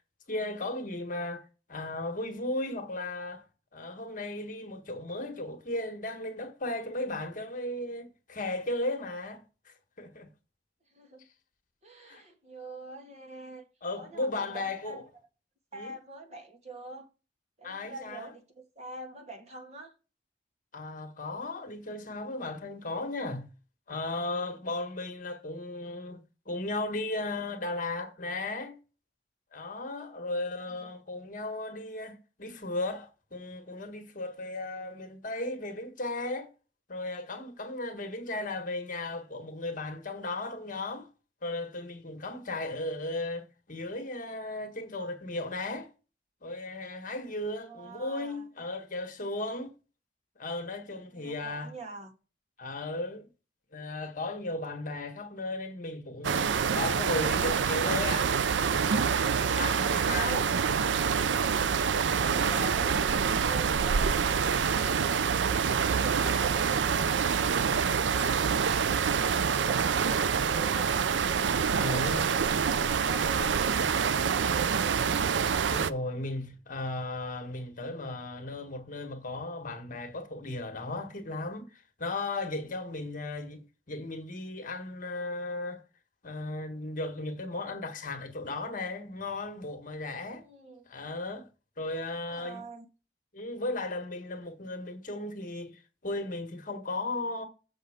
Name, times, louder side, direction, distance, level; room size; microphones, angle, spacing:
voice 1, 0.3-1.4 1.7-3.4 3.7-10.3 12.0-12.2 13.8-15.0 15.7-15.9 17.6-18.3 20.7-23.5 23.9-26.2 26.4-28.8 29.5-36.5 36.9-41.1 41.4-45.9 46.4-49.7 50.4-51.7 52.6-53.3 53.7-56.5 56.7-60.5 64.7-65.4 71.7-72.3 75.7-85.8 86.2-90.4 90.9-91.5 91.8-92.6 93.3-97.4, left 2 dB, 50° left, 1.6 m, -36 dB
voice 2, 10.9-11.3 11.8-13.6 13.9-15.0 15.7-17.1 17.6-19.9 30.7-30.8 47.7-48.4 51.1-52.1 59.8-61.1 61.8-64.3 90.4-90.9 92.2-92.9, right 2 dB, 40° right, 2.0 m, -45 dB
sound 1, 56.2-75.9, right 6 dB, 80° right, 0.5 m, -26 dB
7.8 x 5.3 x 5.0 m
head